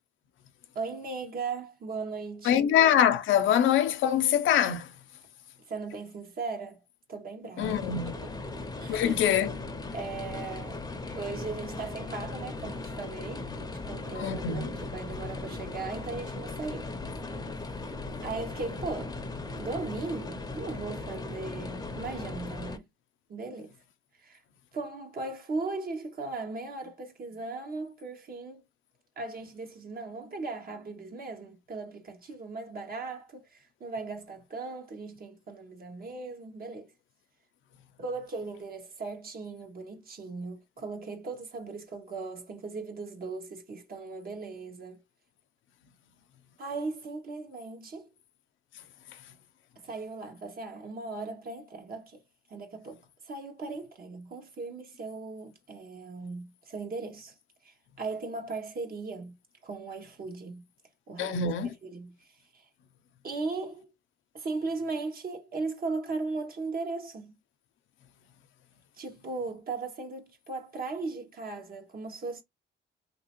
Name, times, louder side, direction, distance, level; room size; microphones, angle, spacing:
voice 1, 0.7-2.7 5.7-6.8 7.1-7.8 8.3-8.4 8.8-9.2 9.9-10.8 11.1-16.9 18.2-19.2 19.6-22.8 23.3-23.7 24.2-24.4 24.7-28.6 29.2-36.9 38.0-45.0 46.6-48.1 49.8-52.2 52.5-57.3 57.6-59.3 59.6-60.6 61.1-61.4 61.6-62.1 62.5-62.6 63.2-63.9 64.3-67.3 69.0-72.4, right 3 dB, 50° right, 1.3 m, -37 dB
voice 2, 2.4-4.9 7.6-8.1 8.9-9.5 14.2-14.7 61.2-61.7, left 9 dB, 80° left, 0.6 m, -24 dB
sound 1, 7.6-22.8, left 3 dB, 20° left, 0.7 m, -38 dB
3.3 x 2.8 x 3.0 m
cardioid pair, 90°, 20 cm